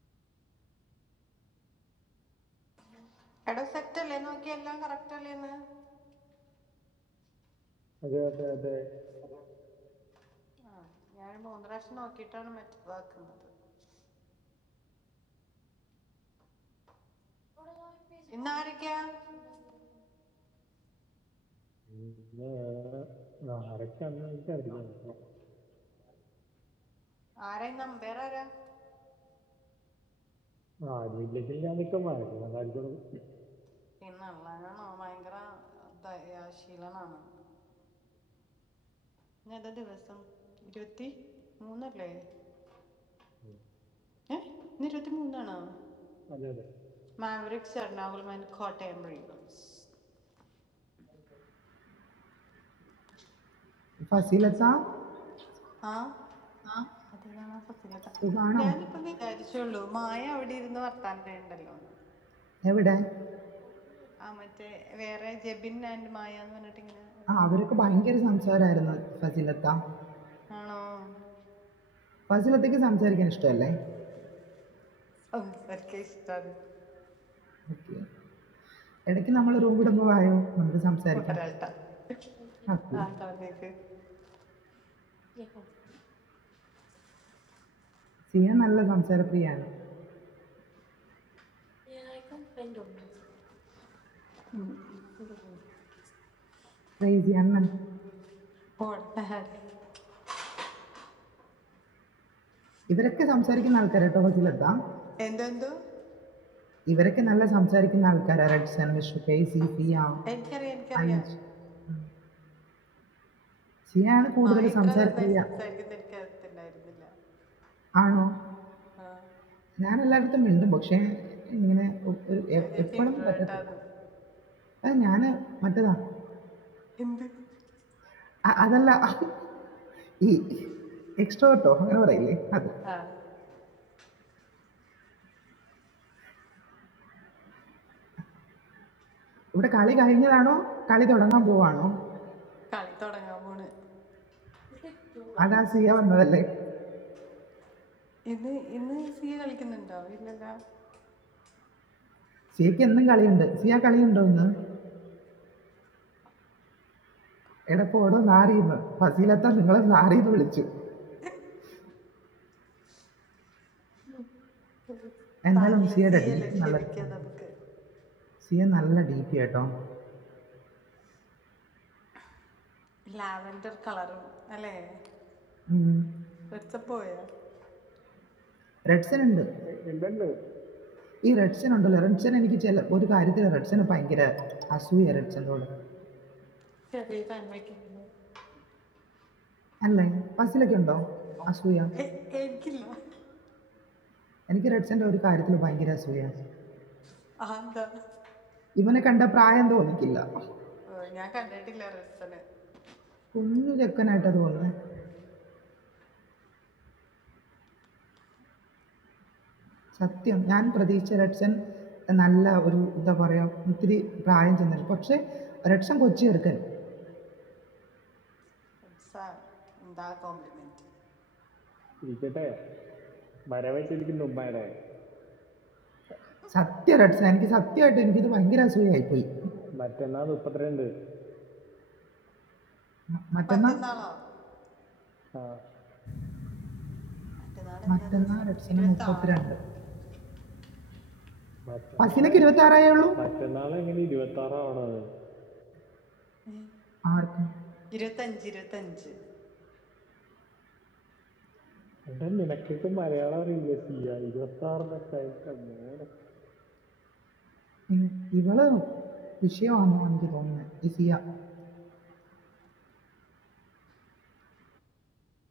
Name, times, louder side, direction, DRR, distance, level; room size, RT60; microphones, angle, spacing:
voice 1, 2.8-5.7 9.3-9.4 10.6-13.3 17.6-20.0 23.6-23.8 27.4-28.5 34.0-37.3 39.4-40.2 40.6-41.1 41.6-42.2 42.7-42.8 44.3-44.5 44.8-45.8 47.2-49.8 51.0-51.1 54.4-54.5 55.8-56.1 57.2-58.1 58.6-61.9 63.6-67.8 70.5-71.2 75.3-76.6 79.3-80.0 81.1-81.8 82.1-83.8 84.2-84.4 85.4-86.0 87.0-87.6 91.9-93.4 93.7-93.9 94.3-95.6 96.5-97.1 98.8-101.5 103.5-104.0 104.8-105.9 107.6-107.7 108.5-108.7 109.6-109.7 110.2-111.3 114.4-117.2 119.0-119.3 122.5-123.8 127.0-127.4 132.8-133.2 133.5-133.6 134.0-134.1 142.7-143.8 144.5-145.5 147.1-147.3 147.6-147.7 148.2-150.6 152.5-152.6 157.8-157.9 161.2-161.4 162.9-163.1 164.1-164.3 164.9-165.1 165.5-167.6 172.1-172.4 173.0-175.0 176.5-177.3 177.6-177.7 181.0-181.1 186.9-188.6 190.6-190.7 191.4-191.6 191.9-193.2 197.0-198.4 200.9-202.4 202.8-203.0 218.8-219.5 219.8-220.8 226.4-226.6 233.5-234.2 237.4-239.4 246.5-246.7 247.9-249.2, right 1 dB, 5° right, 3 dB, 1.3 m, -40 dB
voice 2, 8.0-8.9 21.9-23.1 23.4-25.2 30.8-33.2 43.4-43.6 46.3-46.6 51.1-51.2 179.7-180.4 222.0-222.6 223.5-224.8 229.6-230.9 235.3-235.6 240.9-241.0 241.6-242.4 243.2-245.1 252.1-256.1, right 2 dB, 20° right, 7 dB, 0.6 m, -34 dB
voice 3, 54.1-54.8 56.6-56.9 58.1-58.7 62.6-63.2 67.3-69.8 72.3-73.8 77.7-78.1 79.1-81.4 82.7-83.0 88.3-89.7 97.0-97.8 102.9-104.8 106.9-110.2 110.9-111.2 111.9-112.1 113.9-115.4 117.9-118.4 119.8-121.2 121.5-123.4 124.8-126.0 128.4-129.3 130.2-130.6 131.2-132.7 139.5-142.1 145.4-146.5 152.6-154.7 157.7-160.7 165.4-167.1 168.5-169.8 175.7-176.1 178.8-179.5 181.2-185.7 189.8-191.1 191.5-191.9 194.5-196.3 198.8-200.3 203.3-204.8 210.0-211.7 212.1-215.3 215.6-216.6 226.5-229.5 233.1-233.8 237.9-239.5 242.0-243.2 247.0-247.5 257.9-258.9 259.4-261.2, right 4 dB, 75° right, 14 dB, 0.6 m, -22 dB
sound 1, 236.1-244.5, left 2 dB, 60° left, 0.8 m, -45 dB
27.0 x 12.5 x 8.0 m, 2.6 s
head